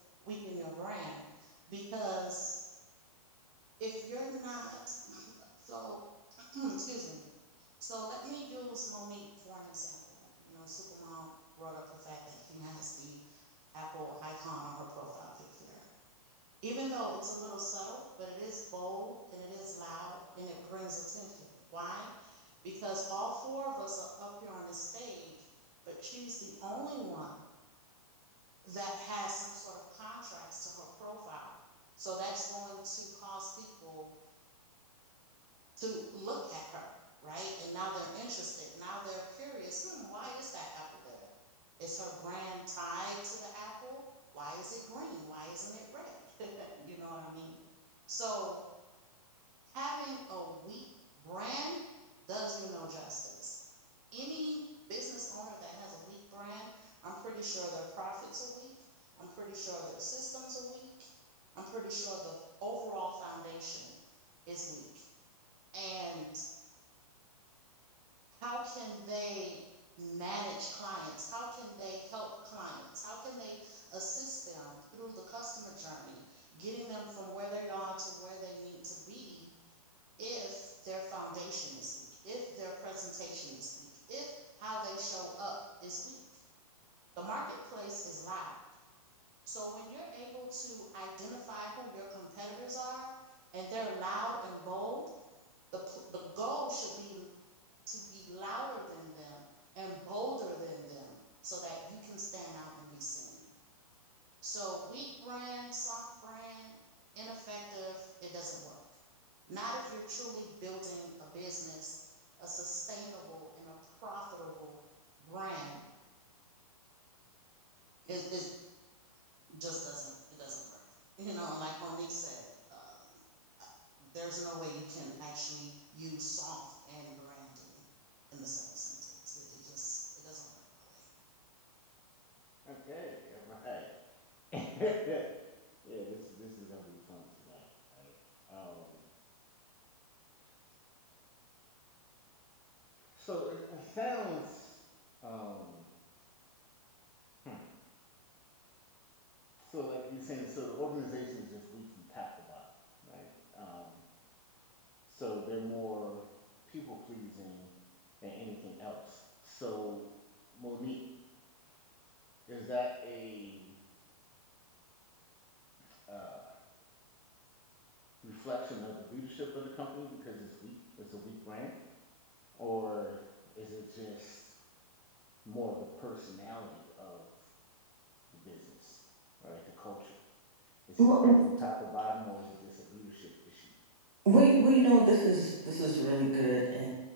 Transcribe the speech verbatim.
weaken your brain, because if you're not, so, excuse me, so let me use Monique for an example. You know, Supermom brought up the fact that she has the Apple icon on her profile picture. Even though it's a little subtle, but it is bold and it is loud and it brings attention. Why? Because all four of us are up here on the stage, but she's the only one that has some sort of contrast to her profile. So that's going to cause people to look at her, right? And now they're interested. Now they're curious, hmm, why is that apple there? Is her brand tied to the apple? Why is it green? Why isn't it red? You know what I mean? So having a weak brand does you no justice. Any business owner that has a weak brand, I'm pretty sure their profits are weak. I'm pretty sure their systems are weak. I'm pretty sure the overall foundation is weak. And how can they manage clients? How can they help clients? How can they assist them through the customer journey, getting them from where they are to where they need to be if their foundation is weak, if their presentation is weak, if how they show up is weak? The marketplace is loud. So when you're able to identify who your competitors are and they're loud and bold, the, the goal should be to be louder than them and bolder than them so that you can stand out and be seen. So weak brand, soft brand, ineffective, it doesn't work. Not if you're truly building a business, a sustainable and a profitable brand. It, it just doesn't, it doesn't work. You know, like Monique said, uh, there's no way you can actually use soft and branding in the same sentence. It, it just, it doesn't work that way. Okay, all right. Yeah, this, this is going to be fun tonight, right? Um, so it, it sounds, um, hmm. So like you're saying, so the organization is just weak from top to bottom, right? Um, so they're more people pleasing than anything else. So Monique, is that a uh, reflection of the leadership of the company because it's weak, it's a weak brand? Or is it just more of the personality of the business, right? The culture? Is it from top to bottom, or is it just a leadership issue? We we know this is this is really good, and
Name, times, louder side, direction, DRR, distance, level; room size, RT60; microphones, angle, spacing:
voice 1, 0.2-2.6 3.8-6.0 6.3-7.2 7.8-13.4 13.7-15.9 16.6-25.3 25.9-27.4 28.6-31.5 32.0-34.1 35.8-36.9 37.2-41.3 41.8-44.0 44.3-47.6 48.1-48.6 49.7-50.9 51.2-51.8 52.3-53.6 54.1-54.6 54.9-58.7 59.2-61.1 61.5-64.0 64.5-65.0 65.7-66.4 68.3-69.6 70.0-79.5 80.2-86.2 87.2-88.6 89.5-93.1 93.5-95.0 95.7-97.3 97.9-99.4 99.7-103.5 104.4-106.7 107.1-108.8 109.5-111.9 112.4-113.7 114.0-114.8 115.2-115.8 118.0-118.5 119.5-120.8 121.2-123.0 123.6-123.7 124.0-127.8 128.3-131.1, right 1 dB, 35° right, -4 dB, 1.2 m, -43 dB
voice 2, 132.6-133.9 134.5-135.3 135.8-138.1 138.5-139.0 143.0-144.8 145.2-145.9 147.4-147.6 149.6-152.6 153.0-154.0 155.1-156.3 156.7-157.7 158.2-160.0 160.5-161.0 162.5-163.8 165.8-166.6 168.2-171.7 172.5-173.2 173.5-174.5 175.4-177.3 178.3-179.0 179.4-180.1 180.9-181.3 181.6-183.7, left 1 dB, 10° left, -4 dB, 0.7 m, -43 dB
voice 3, 181.0-181.4 184.2-186.9, right 2 dB, 60° right, -6 dB, 1.8 m, -24 dB
7.5 x 3.9 x 3.6 m, 1.1 s
figure-of-eight pair, 115°, 20 cm